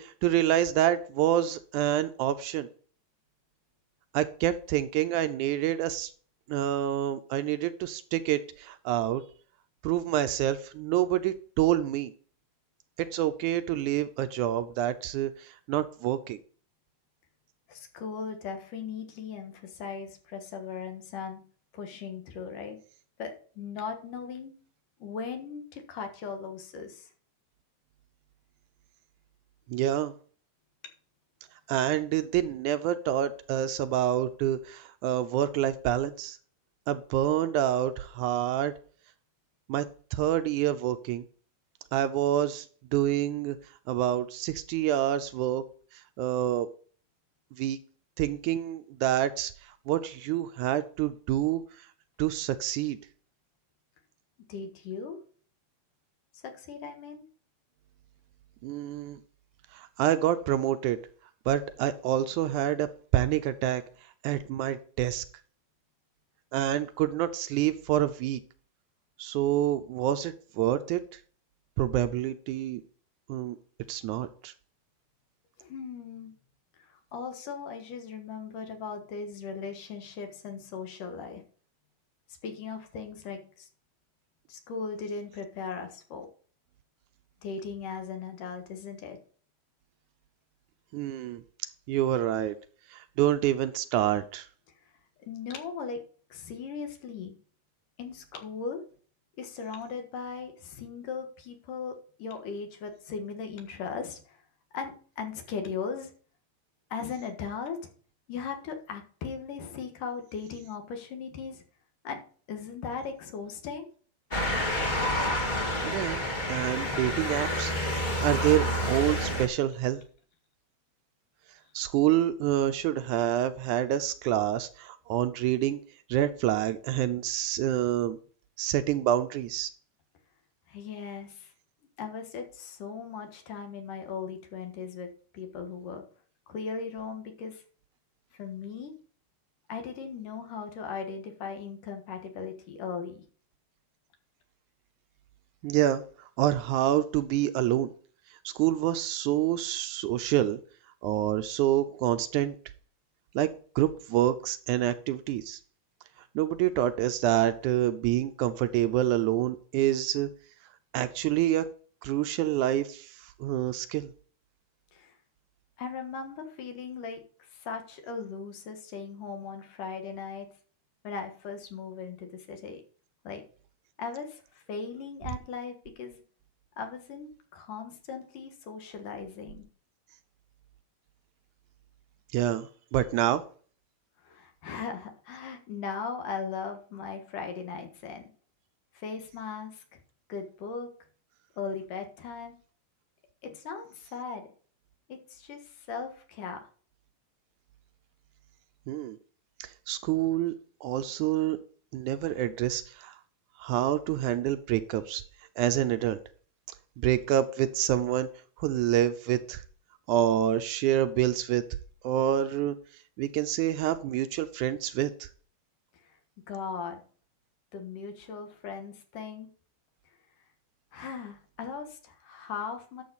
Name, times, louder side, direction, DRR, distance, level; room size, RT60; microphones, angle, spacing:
voice 1, 0.0-2.7 4.1-6.1 6.5-9.2 9.8-12.1 13.0-16.4 29.7-30.1 31.7-36.4 36.9-38.8 39.7-39.9 40.1-41.3 41.9-42.7 42.9-43.6 43.9-45.6 46.2-46.7 47.6-47.8 48.2-51.9 52.2-53.0 58.6-59.2 59.7-61.0 61.5-63.8 64.2-65.2 66.5-68.4 69.2-71.0 71.8-72.8 73.3-73.6 73.9-74.5 90.9-91.4 91.9-92.6 92.9-94.5 115.8-120.0 121.7-125.8 126.1-128.2 128.6-129.7 145.6-146.0 146.4-147.9 148.5-150.6 151.0-152.6 153.4-155.6 156.4-160.3 160.9-161.7 162.0-164.1 182.3-183.4 198.9-199.2 199.6-200.5 200.8-201.6 201.9-203.2 203.6-205.2 205.6-206.2 207.0-208.3 208.6-209.6 210.1-211.6 212.0-212.8 213.2-215.3, right 12 dB, 80° right, 11 dB, 2.0 m, -27 dB
voice 2, 17.7-21.4 21.7-22.8 23.2-24.5 25.0-27.1 54.5-55.2 56.3-57.3 75.6-76.3 76.8-81.4 82.4-83.7 84.5-86.3 87.4-89.2 95.3-96.0 96.3-97.4 98.0-98.8 99.4-104.4 104.7-106.1 106.9-107.8 108.3-111.6 112.0-112.2 112.5-113.9 130.7-131.5 132.0-136.0 136.5-137.6 138.4-138.9 139.7-143.2 164.9-165.1 165.8-170.6 171.0-172.8 173.2-173.4 174.0-176.2 176.8-179.7 184.2-188.3 188.9-190.0 190.3-190.9 191.6-192.5 193.4-194.5 195.1-196.7 216.1-217.0 217.7-219.5 220.9-223.0, left 6 dB, 80° left, 5 dB, 3.1 m, -38 dB
Motor vehicle (road) / Siren, 114.3-119.5, equal, 25° left, 1.0 m, -29 dB
11.5 x 7.0 x 4.1 m, 0.42 s
omnidirectional pair, 3.7 m